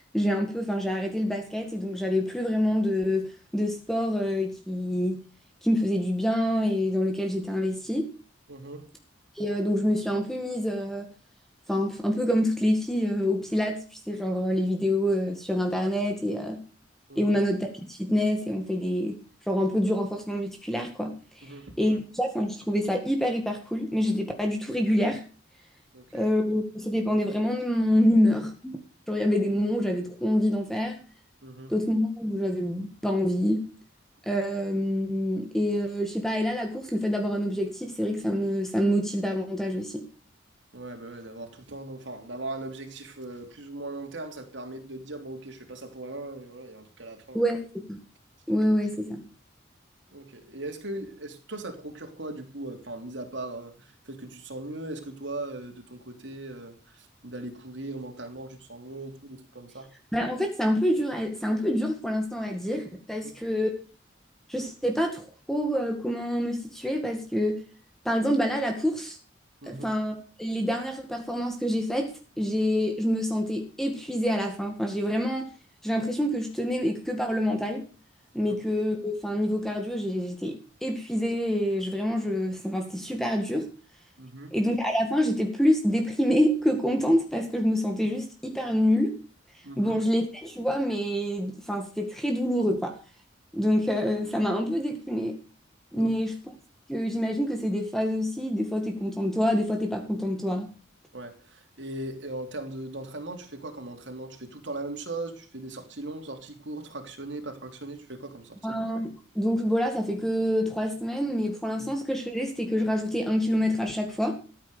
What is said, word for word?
j'ai un peu, enfin, j'ai arrêté le basket et donc j'avais plus vraiment de, de sport euh, qui, qui me faisait du bien et dans lequel j'étais investie. Mhm. Et euh, donc je me suis un peu mise, euh, enfin, un peu comme toutes les filles euh, au pilates, tu sais, genre euh, les vidéos euh, sur internet et, euh, et on a notre tapis de fitness et on fait des, genre un peu du renforcement musculaire, quoi. Mhm. Et déjà, enfin, je trouvais ça hyper, hyper cool, mais j'étais pas du tout régulière. Ok. Euh, ça dépendait vraiment de mon humeur. Genre, il y avait des moments où j'avais trop envie d'en faire, Mhm. d'autres moments où j'avais pas envie. Euh, et euh, je sais pas, et là, la course, le fait d'avoir un objectif, c'est vrai que ça me, ça me motive davantage aussi. Ouais, bah ouais, d'avoir tout le temps, enfin, d'avoir un objectif euh, plus ou moins long terme, ça te permet de te dire, bon, ok, je fais pas ça pour rien, et voilà, il y a un truc à la tronc, quoi. Ouais, ouais, ouais, c'est ça. Ok. Et est-ce que, est-ce, toi, ça te procure quoi, du coup, euh, enfin, mis à part euh, le fait que tu te sens mieux, est-ce que toi, euh, de ton côté, euh, d'aller courir mentalement, tu te sens mieux et tout, des trucs comme ça? Bah, en fait, c'est un peu dur, à- c'est un peu dur pour l'instant à dire parce que je sais pas trop euh, comment me situer parce que, par exemple, bah là, la course, Mhm. enfin, les dernières performances que j'ai faites, j'ai, je me sentais épuisée à la fin. Enfin, j'ai vraiment, j'ai l'impression que je tenais mais que par le mental, mais que, enfin, niveau cardio, j'ai- j'étais épuisée et je, vraiment, je, enfin, c'était super dur. Mhm. Et donc, à la fin, j'étais plus déprimée que contente parce que je me sentais juste hyper nulle. Bon, Mhm. je l'ai fait, tu vois, mais enfin, c'était très douloureux, quoi. Donc, euh, ça m'a un peu déprimée. Ok. Mais je pense que j'imagine que c'est des phases aussi. Des fois, tu es content de toi, des fois, t'es pas content de toi. Ouais. Et, et en termes de- d'entraînement, tu fais quoi comme entraînement? Tu fais tout le temps la même chose? Tu fais des sorties longues, sorties courtes, fractionnées, pas fractionnées? Tu fais quoi comme sortie? Euh, donc, bon, là, ça fait que trois semaines, mais pour l'instant, ce que je faisais, c'était que je rajoutais un kilomètre à chaque fois.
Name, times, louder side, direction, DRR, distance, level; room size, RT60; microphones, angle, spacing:
voice 1, 0.1-3.3 3.5-5.2 5.6-8.1 9.4-11.1 11.7-16.6 17.2-19.2 19.5-25.2 26.1-28.8 29.1-31.0 31.7-33.7 34.3-40.0 47.3-48.0 48.5-49.2 60.1-63.7 64.5-67.6 68.1-69.2 69.7-72.1 72.4-75.4 75.8-77.8 78.3-80.6 80.8-83.6 84.5-89.1 89.8-92.9 93.5-95.4 95.9-96.4 96.9-100.7 108.6-114.4, equal, ahead, 3 dB, 1.9 m, -26 dB
voice 2, 8.5-8.9 17.1-17.4 21.4-22.0 25.9-26.3 31.4-31.7 40.7-47.5 50.1-59.9 63.2-63.3 69.6-69.9 78.4-78.6 84.2-84.5 89.6-90.0 95.9-96.1 101.1-108.8, right 2 dB, 65° right, 4 dB, 3.1 m, -39 dB
14.5 x 8.6 x 6.9 m, 0.36 s
head